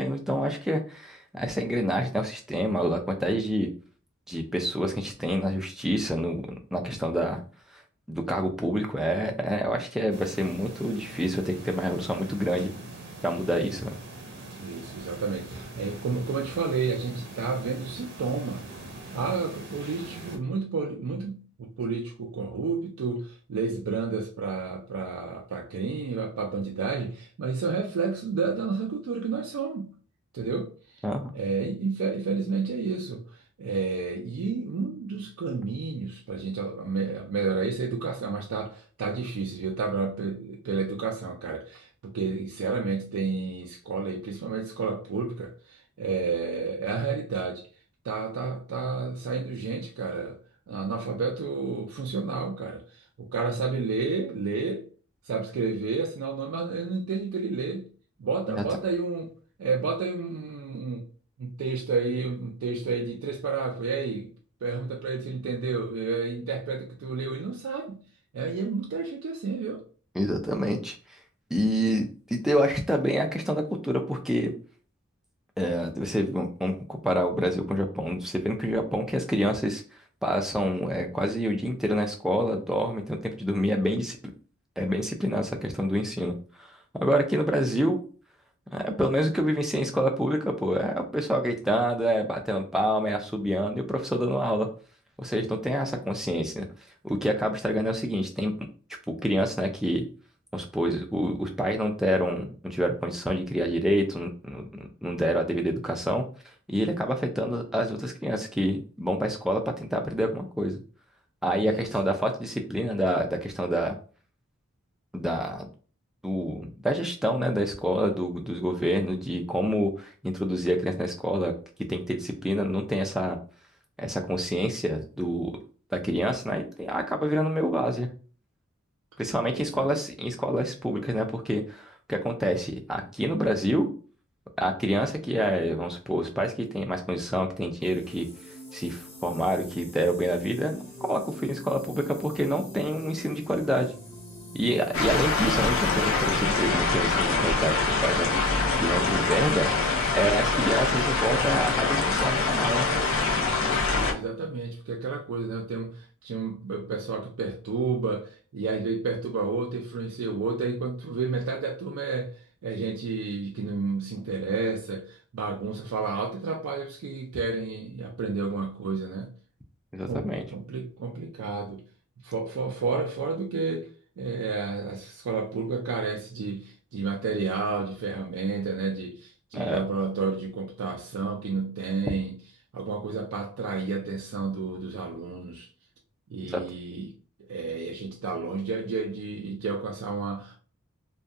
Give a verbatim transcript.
Então, acho que essa engrenagem, né, o sistema, a quantidade de, de pessoas que a gente tem na justiça, no, na questão da, do cargo público, é, é, eu acho que é, vai ser muito difícil, vai ter que ter uma revolução muito grande para mudar isso. Né? Isso, exatamente. É, como, como eu te falei, a gente está vendo sintoma. Ah, político, muito, muito político corrupto, leis brandas para crime, para bandidagem, mas isso é um reflexo da, da nossa cultura que nós somos, entendeu? Ah. É, infelizmente é isso. É, e um dos caminhos para a gente melhorar isso é a educação, mas tá, tá difícil, viu? Tá bravo pela educação, cara. Porque, sinceramente, tem escola aí, principalmente escola pública, é, é a realidade. Tá, tá, tá saindo gente, cara, analfabeto funcional, cara. O cara sabe ler, ler, sabe escrever, assinar o nome, mas ele não entende o que ele lê. Bota, bota aí um, é, bota aí um, um, um texto aí, um texto aí de três parágrafos, e aí, pergunta pra ele se ele entendeu, e interpreta o que tu leu, ele não sabe. Aí é muita gente assim, viu? Exatamente. E, e eu acho que também é a questão da cultura, porque é, você vamos comparar o Brasil com o Japão. Você vê no Japão que as crianças passam é, quase o dia inteiro na escola, dormem, tem o tempo de dormir, é bem, é bem disciplinado essa questão do ensino. Agora aqui no Brasil, é, pelo menos o que eu vivenciei em escola pública, pô, é o pessoal gritando, é batendo palma, é assobiando e o professor dando aula. Ou seja, não tem essa consciência. O que acaba estragando é o seguinte, tem tipo criança, né, que vamos supor, os pais não deram, não tiveram condição de criar direito, não, não deram a devida educação, e ele acaba afetando as outras crianças que vão para a escola para tentar aprender alguma coisa. Aí a questão da falta de disciplina, da, da questão da, da, do, da gestão, né, da escola, do, dos governos, de como introduzir a criança na escola, que tem que ter disciplina, não tem essa, essa consciência do, da criança, né, e acaba virando meio várzea. Principalmente em escolas, em escolas públicas, né? Porque o que acontece? Aqui no Brasil, a criança que é, vamos supor, os pais que têm mais condição, que têm dinheiro, que se formaram, que deram bem na vida, coloca o filho em escola pública porque não tem um ensino de qualidade. E, e além disso, além de ter um ensino de qualidade que faz que não tem verba, é, as crianças voltam a discussão no canal. Exatamente, porque aquela coisa, né? Tem um, tinha um pessoal que perturba, e às vezes perturba outro, influencia o outro, aí quando tu vê, metade da turma é, é gente que não se interessa, bagunça, fala alto e atrapalha os que querem aprender alguma coisa, né? Exatamente. Compli- complicado. For- for- Fora, fora do que é, a escola pública carece de, de material, de ferramenta, né? De, de É, laboratório de computação que não tem, alguma coisa para atrair a atenção do- dos alunos. exato. E, é, e a gente está longe de, de, de, de alcançar uma,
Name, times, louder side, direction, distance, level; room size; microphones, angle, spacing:
voice 1, 0.0-3.7 4.3-7.4 8.1-12.7 13.2-13.9 31.0-31.3 58.5-58.6 70.2-71.0 71.5-74.5 75.6-79.8 80.2-84.2 84.8-86.3 86.6-86.7 87.0-88.0 88.7-94.7 95.2-96.6 97.0-98.5 99.2-100.0 100.5-106.2 106.7-110.8 111.4-113.9 115.1-115.7 116.2-121.5 121.9-123.4 124.0-125.6 125.9-128.1 129.2-133.9 134.6-138.3 138.7-140.8 141.1-143.9 144.5-148.3 148.8-149.7 150.1-152.9 169.9-170.4 179.5-179.8 186.5-186.6, equal, ahead, 0.3 m, -27 dB
sound 1, 10.1-20.4, right 2 dB, 50° right, 0.6 m, -42 dB
voice 2, 14.6-18.7 19.1-29.9 30.3-31.0 31.3-47.7 48.0-50.4 50.7-54.8 55.2-57.9 58.2-59.3 59.6-61.0 61.4-64.3 64.6-68.0 68.3-69.8 111.6-111.9 129.5-129.9 153.9-169.3 170.1-171.8 172.2-173.9 174.2-182.4 182.7-185.7 186.3-187.1 187.4-190.6, right 4 dB, 90° right, 0.4 m, -31 dB
sound 2, 137.8-146.7, equal, 30° left, 1.0 m, -43 dB
sound 3, 144.9-154.1, left 3 dB, 60° left, 0.6 m, -24 dB
2.6 x 2.2 x 2.3 m
head